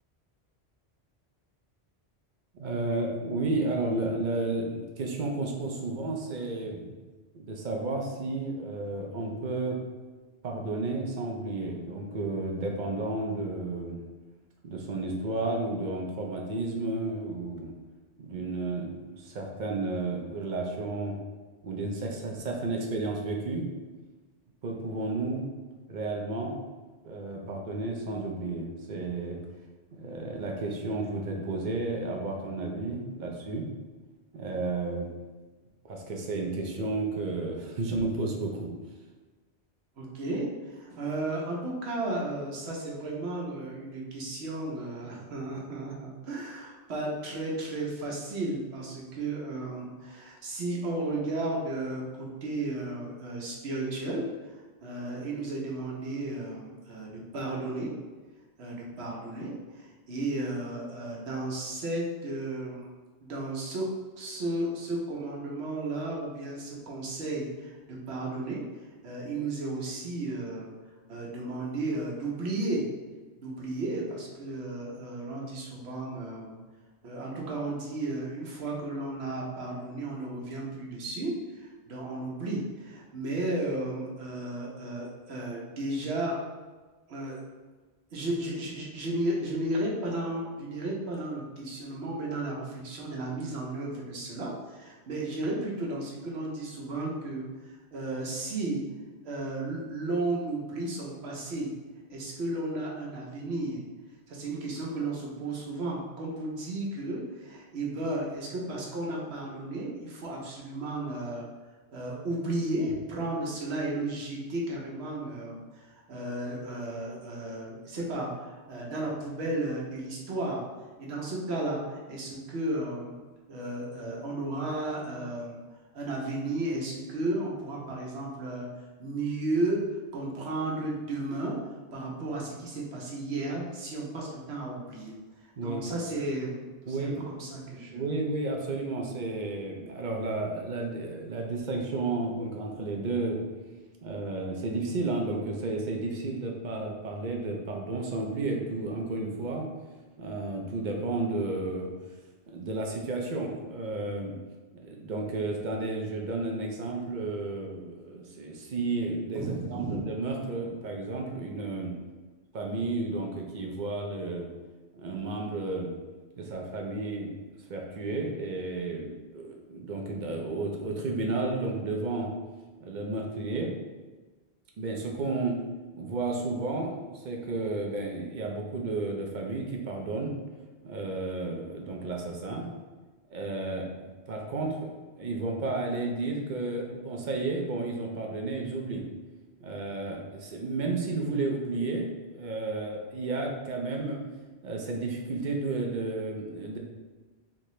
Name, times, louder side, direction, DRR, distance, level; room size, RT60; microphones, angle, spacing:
voice 1, 2.5-6.8 7.3-9.8 10.4-14.0 14.6-17.7 18.2-21.2 21.6-23.6 24.6-25.5 25.9-26.6 27.0-29.4 29.9-33.7 34.3-35.1 35.8-38.7 135.6-135.8 136.9-137.2 137.9-143.4 144.0-149.7 150.2-151.9 152.5-154.4 154.7-162.0 162.5-164.5 164.9-165.9 166.4-167.4 167.7-172.3 172.8-173.7 174.8-175.6 175.9-180.3 180.8-182.7 183.3-183.9 184.3-184.9 185.2-189.0 189.6-194.2 194.6-196.8, right 3 dB, 55° right, 1 dB, 0.6 m, -32 dB
voice 2, 40.0-57.9 58.6-62.9 63.2-63.9 64.2-68.6 69.0-70.7 71.1-72.9 73.4-76.6 77.0-86.4 87.1-87.4 88.1-98.8 99.2-101.7 102.1-103.9 104.3-111.5 111.9-120.6 121.0-123.2 123.5-125.6 125.9-128.7 129.0-129.8 130.1-138.1 159.3-160.0, right 2 dB, 75° right, -2 dB, 1.1 m, -34 dB
3.4 x 2.8 x 3.1 m, 1.3 s
omnidirectional pair, 1.1 m